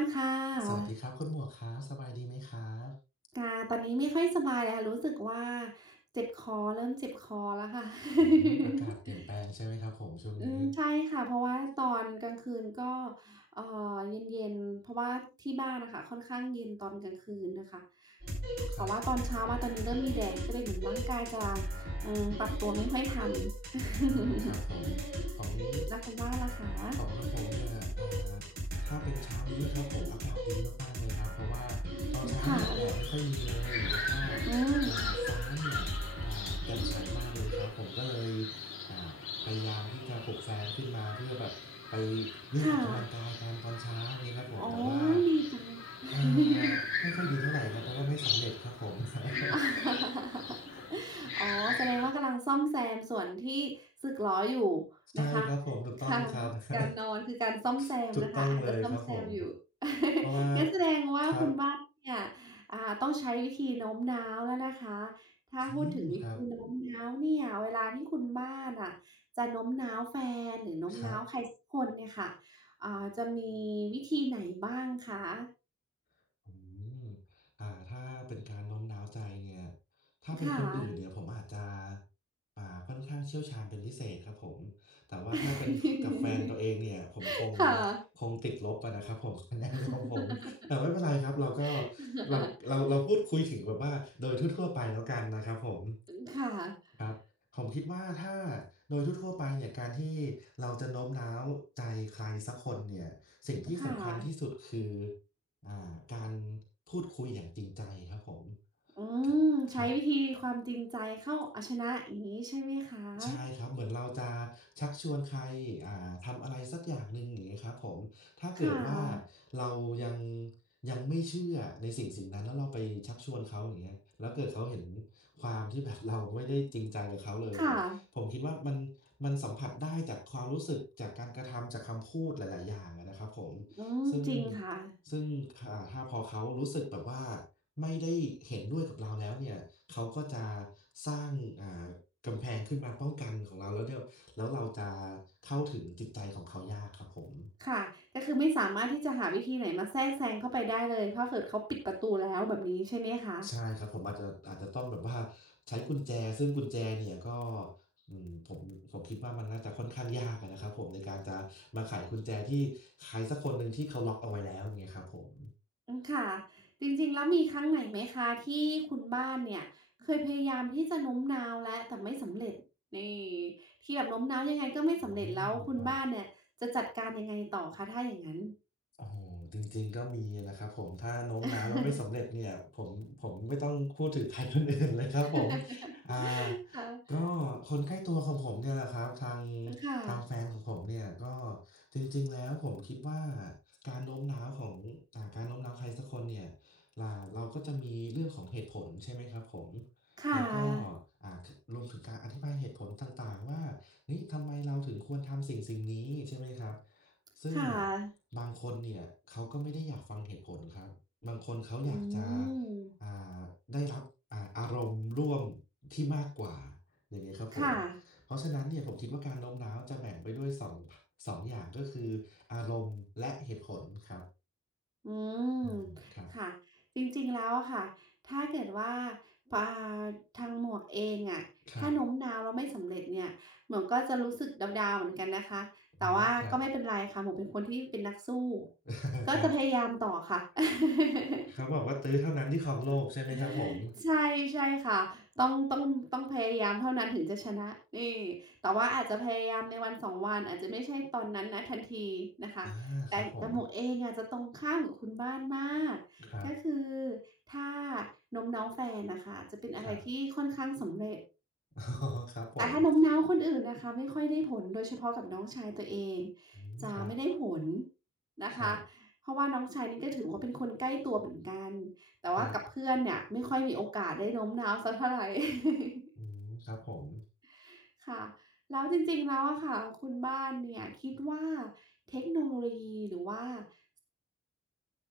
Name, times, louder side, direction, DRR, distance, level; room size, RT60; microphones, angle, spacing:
voice 1, 0.0-0.9 3.3-9.3 10.4-18.1 18.8-24.6 25.9-27.0 32.2-32.9 34.4-35.1 42.6-43.0 44.6-46.7 49.3-54.8 55.1-55.5 56.1-59.5 59.8-61.8 62.0-75.5 80.4-80.9 85.3-86.5 87.2-88.0 89.7-90.5 91.6-92.5 96.1-96.7 103.8-104.3 109.0-113.4 118.6-119.2 127.5-128.0 133.8-134.9 147.6-153.5 165.9-172.5 172.9-176.3 176.6-178.5 181.4-182.0 185.3-185.6 186.2-187.0 189.7-190.2 200.2-200.9 207.5-208.1 211.9-212.9 217.5-218.0 225.0-226.5 227.0-229.2 229.5-231.4 231.8-235.7 236.0-238.6 239.3-241.5 243.3-257.2 257.5-258.1 258.3-261.2 262.6-267.8 268.4-272.5 272.8-275.9 277.5-278.3 278.7-281.7 282.1-283.6, right 1 dB, 20° right, 2 dB, 3.0 m, -34 dB
voice 2, 0.6-2.9 8.5-10.7 18.3-18.9 23.7-25.9 26.9-28.4 28.8-34.4 34.8-35.9 36.2-45.2 46.1-49.8 50.7-50.8 55.2-56.9 57.8-59.5 60.2-60.7 61.3-61.5 65.7-66.4 70.9-71.2 76.5-77.2 77.6-79.7 80.2-82.0 82.6-87.8 88.2-96.0 97.0-97.2 97.5-98.6 98.9-105.1 105.6-106.6 106.9-108.5 109.7-109.9 113.2-120.5 120.8-127.7 128.2-128.9 129.2-134.5 135.0-137.4 137.8-139.6 139.9-142.0 142.2-147.5 153.4-157.7 158.1-165.5 175.2-175.9 179.0-189.7 190.1-193.5 193.8-199.8 200.3-207.1 207.4-207.8 208.3-210.9 211.2-212.5 213.0-214.0 214.3-215.6 215.8-216.7 217.1-217.8 218.3-224.2 225.6-226.3 231.7-231.9 236.0-236.6 238.9-239.5 241.5-243.9 252.6-253.6 256.2-256.5 259.8-260.0 261.8-262.8 266.5-267.1 268.5-268.8 272.4-272.6 276.2-277.2, left 1 dB, 40° left, 0 dB, 4.7 m, -37 dB
sound 1, 18.2-37.7, right 1 dB, 45° right, 5.7 m, -37 dB
sound 2, 32.4-52.1, left 5 dB, 65° left, 2.8 m, -39 dB
16.0 x 11.0 x 2.6 m, 0.28 s
head